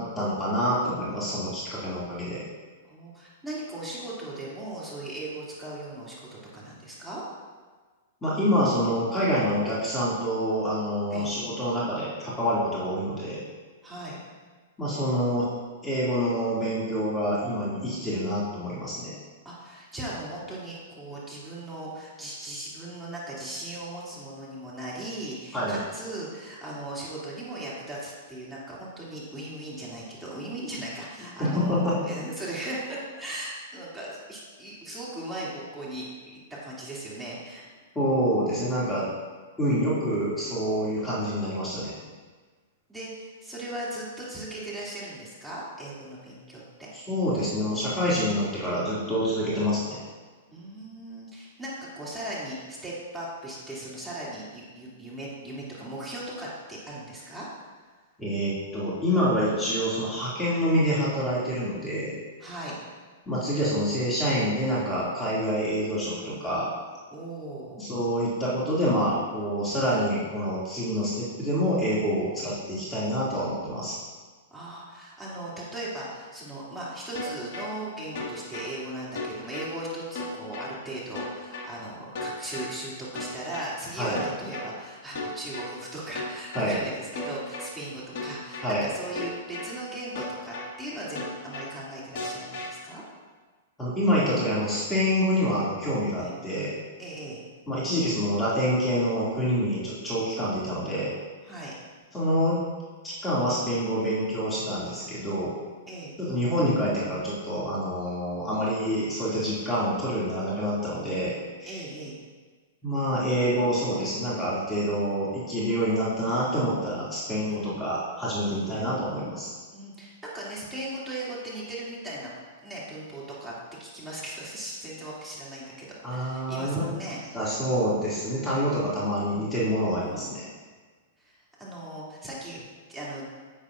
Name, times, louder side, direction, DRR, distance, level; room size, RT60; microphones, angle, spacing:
voice 1, 0.0-2.4 8.2-13.4 14.8-15.5 15.8-19.1 25.5-25.8 31.4-32.0 37.9-39.1 39.6-41.9 46.9-50.0 58.2-62.1 63.3-66.7 67.8-74.0 84.0-84.2 86.5-86.8 88.6-88.8 93.8-96.7 97.7-101.1 102.1-102.6 103.0-105.5 106.2-111.3 111.6-111.8 112.8-119.5 126.0-126.9 127.3-130.5, equal, 15° left, -8 dB, 2.6 m, -27 dB
voice 2, 2.8-7.2 11.1-11.3 13.8-14.2 19.4-37.7 42.9-46.9 50.5-57.5 62.4-62.7 67.1-67.8 72.4-72.6 74.5-93.0 96.2-96.3 97.0-97.4 101.4-101.7 105.9-106.2 111.7-112.2 117.5-117.8 118.5-118.9 119.7-122.3 122.6-123.5 123.8-127.2 129.9-130.4 131.2-132.6 132.9-133.3, right 1 dB, 5° right, -8 dB, 2.8 m, -38 dB
sound 1, 77.2-77.7 78.2-78.7 79.2-79.7 80.2-80.7 81.2-81.7 82.2-82.7 83.2-83.7 84.2-84.7 85.2-85.7 86.2-86.7 87.2-87.7 88.2-88.7 89.2-89.7 90.2-90.7 91.2-91.7 92.2-92.7, left 2 dB, 55° left, 2.1 m, -34 dB
10.0 x 8.5 x 2.6 m, 1.4 s
hypercardioid pair, 110°, 0 cm